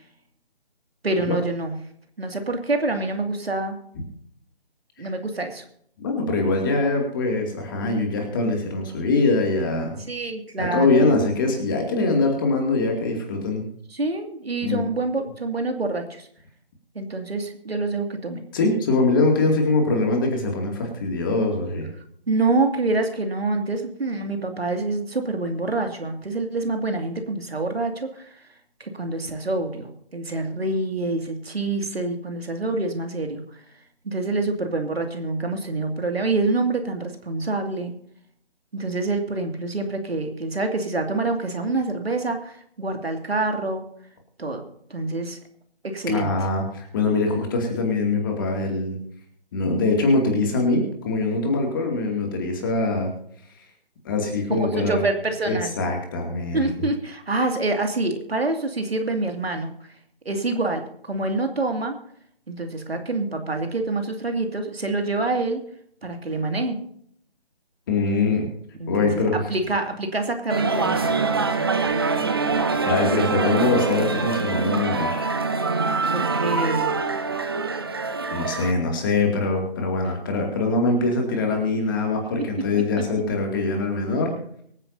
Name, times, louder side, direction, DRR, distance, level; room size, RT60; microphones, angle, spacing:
voice 1, 1.0-1.7 2.2-3.8 5.0-5.6 10.1-11.1 13.9-16.3 16.9-18.4 22.3-28.3 28.8-33.4 34.0-37.9 38.7-43.9 44.4-45.4 45.8-46.3 54.5-55.7 56.5-59.7 60.3-62.0 62.5-65.6 66.0-66.8 68.8-69.2 69.5-71.1 76.1-76.9, right 2 dB, 70° right, 5 dB, 2.4 m, -26 dB
voice 2, 6.0-10.0 10.6-13.6 14.6-14.8 18.5-21.9 46.1-49.0 49.5-53.1 54.0-55.0 55.4-56.7 67.9-68.5 68.9-69.5 72.8-75.2 78.3-84.3, left 3 dB, 20° left, 2 dB, 2.5 m, -23 dB
sound 1, 70.5-78.7, right 4 dB, 25° right, 0.8 m, -24 dB
24.0 x 9.8 x 2.7 m, 0.67 s
figure-of-eight pair, 160°, 32 cm